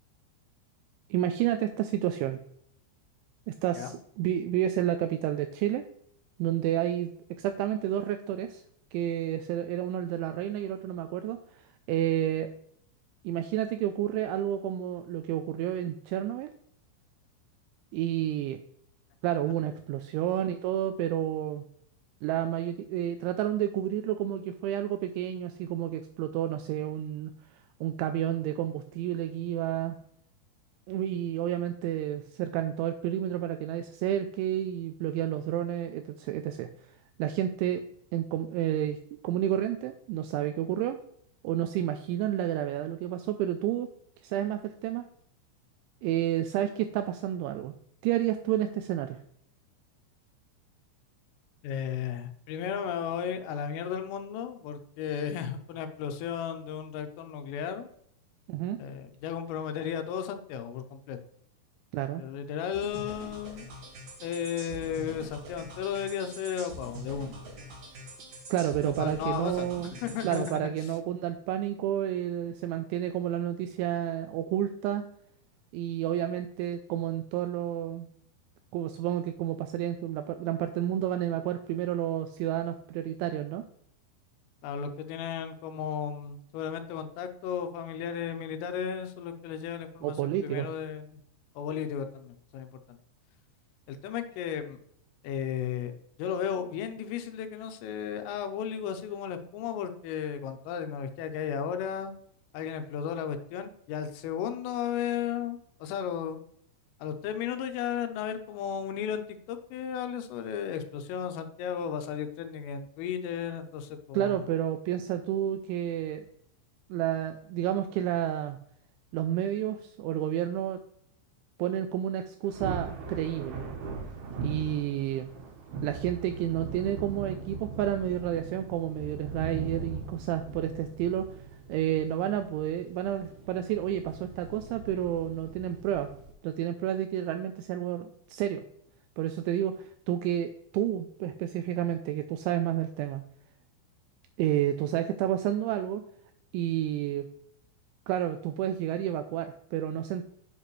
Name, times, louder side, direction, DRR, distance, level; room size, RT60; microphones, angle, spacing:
voice 1, 1.1-2.4 3.5-5.8 6.4-8.6 8.9-11.6 11.9-12.5 13.2-16.5 17.9-18.6 19.2-21.7 22.2-27.3 27.8-30.0 30.9-36.7 37.2-37.8 38.1-39.0 39.2-41.0 41.4-43.9 44.2-45.1 46.0-47.7 48.0-49.2 58.5-58.8 61.9-62.2 68.5-70.0 70.2-75.0 75.7-78.1 78.7-83.6 90.0-90.7 114.1-116.3 116.9-118.6 119.1-120.8 121.6-123.7 124.4-125.3 125.8-131.3 131.7-136.1 136.4-138.6 139.2-143.2 144.4-146.0 146.5-147.3 148.1-150.2, right 11 dB, 85° right, 8 dB, 2.7 m, -30 dB
voice 2, 51.6-57.9 58.8-61.2 62.2-63.7 64.2-67.4 68.9-70.6 84.6-90.2 90.4-91.2 91.6-93.0 93.9-94.8 95.2-95.9 96.2-102.1 102.5-106.4 107.0-114.5 132.3-132.4, left 8 dB, 85° left, 8 dB, 3.4 m, -34 dB
sound 1, 62.7-70.5, right 1 dB, 55° right, 1.9 m, -44 dB
Thunder, 122.4-136.3, right 5 dB, 70° right, 3.6 m, -40 dB
8.3 x 7.6 x 3.2 m, 0.68 s
omnidirectional pair, 5.8 m